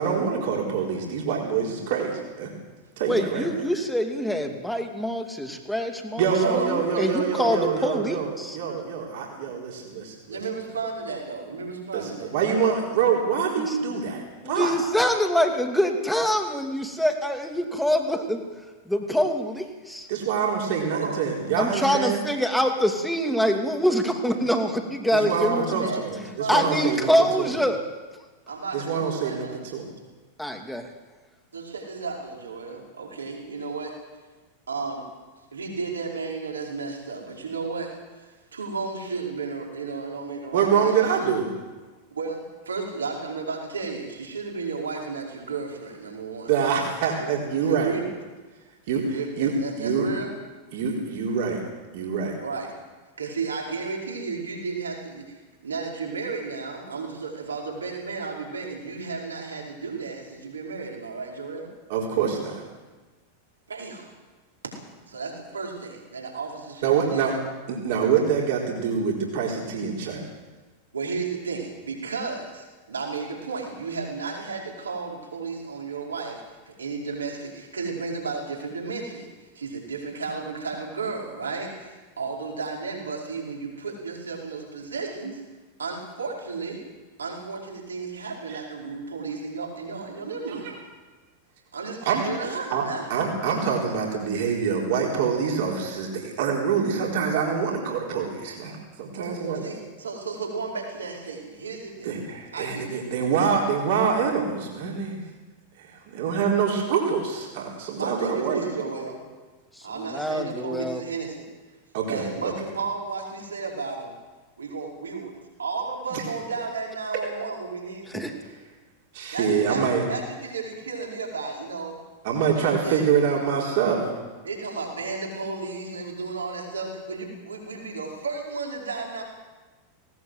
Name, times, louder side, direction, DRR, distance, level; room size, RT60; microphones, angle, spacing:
voice 1, 0.0-2.5 3.0-3.5 6.2-10.4 11.9-14.7 20.1-22.2 25.1-27.1 27.4-27.5 28.7-29.5 29.7-29.9 40.5-41.5 46.5-47.9 48.9-50.1 50.7-51.6 51.9-52.4 61.9-62.6 66.8-67.3 67.7-70.2 88.5-88.6 92.1-92.3 92.7-92.8 93.1-99.6 102.0-105.2 105.8-108.6 111.9-112.5 116.1-116.2 119.1-120.1 122.2-124.1, right 6 dB, 50° right, -1 dB, 4.2 m, -25 dB
voice 2, 3.1-8.6 13.6-13.8 14.4-18.5 18.9-20.1 21.6-25.9 26.5-27.8 30.4-30.9 109.8-111.0 118.1-118.3, equal, ahead, 4 dB, 2.5 m, -25 dB
voice 3, 6.3-7.2 10.3-12.3 20.9-21.2 25.0-26.8 28.5-29.6 31.5-33.9 34.7-35.0 35.5-41.4 42.1-46.5 47.2-48.1 49.1-50.3 52.4-52.7 53.2-61.7 63.7-64.1 64.6-64.8 65.1-67.2 70.9-79.3 79.5-85.4 85.8-86.8 87.2-90.7 91.7-93.1 99.2-102.2 102.5-103.1 108.0-109.2 109.8-111.5 112.1-114.1 114.6-115.3 115.6-118.4 119.3-121.9 122.4-123.5 124.4-129.2, right 4 dB, 70° right, 0 dB, 5.0 m, -33 dB
19.0 x 18.5 x 7.9 m, 1.3 s
figure-of-eight pair, 90°, 0 cm